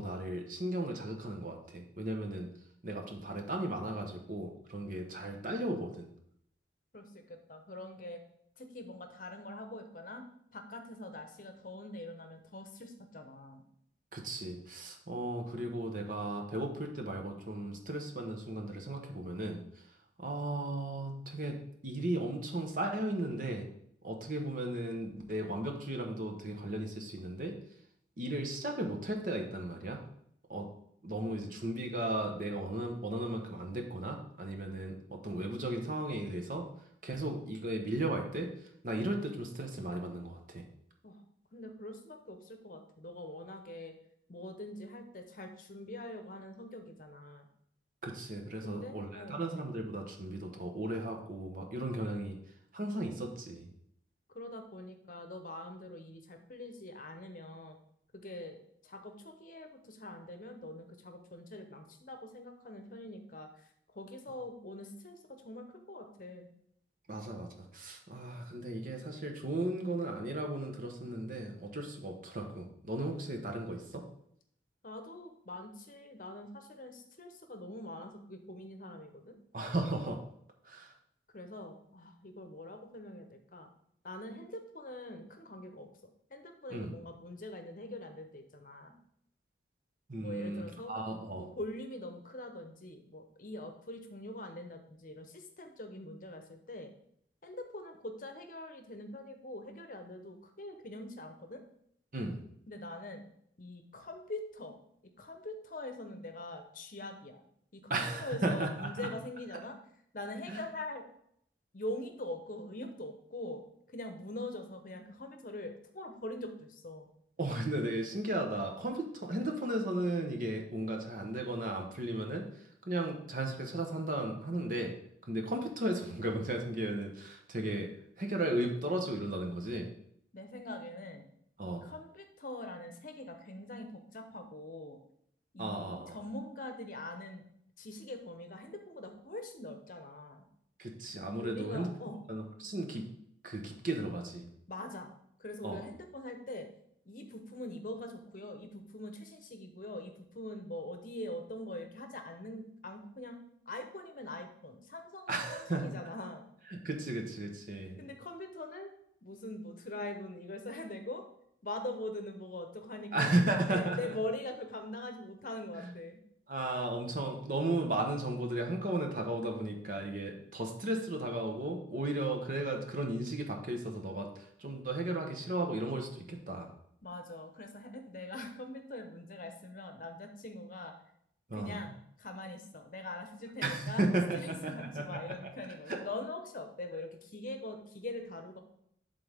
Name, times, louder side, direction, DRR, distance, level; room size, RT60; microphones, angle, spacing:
voice 1, 0.0-2.5 2.8-6.1 14.1-19.8 20.2-21.6 21.8-23.7 24.0-27.5 28.2-30.0 30.5-30.7 31.0-36.7 37.0-38.5 38.8-40.6 48.0-52.4 52.7-53.7 67.1-74.0 79.5-80.2 80.6-80.9 86.7-86.9 90.1-91.5 102.1-102.4 107.9-109.1 110.5-110.6 117.4-124.9 125.2-127.9 128.2-129.9 131.6-131.8 135.6-136.2 140.8-141.9 142.3-143.1 143.4-144.5 145.6-145.8 155.3-155.9 156.7-158.0 163.1-164.0 165.8-165.9 166.5-176.7 181.5-181.8 183.6-185.2 185.9-186.0, right 1 dB, 50° right, 3 dB, 1.0 m, -35 dB
voice 2, 6.9-8.2 8.6-10.2 10.5-13.6 41.0-41.2 41.5-43.9 44.3-47.5 48.6-49.5 54.3-57.8 58.1-58.6 58.8-66.5 74.8-79.4 81.3-83.7 84.0-85.9 86.3-89.0 90.2-90.9 91.3-96.9 97.4-101.6 102.7-103.2 103.6-104.8 105.2-107.4 107.7-109.8 110.1-111.1 111.7-113.6 113.9-117.1 130.3-131.3 131.7-135.0 135.5-137.4 137.8-140.4 141.4-142.2 144.7-145.1 145.4-146.7 147.0-156.5 158.0-158.9 159.2-161.2 161.6-163.3 163.7-166.2 177.0-180.9 181.5-181.9 182.2-184.0 184.3-188.6, left 1 dB, 50° left, 6 dB, 0.9 m, -43 dB
11.0 x 3.9 x 3.5 m, 0.68 s
head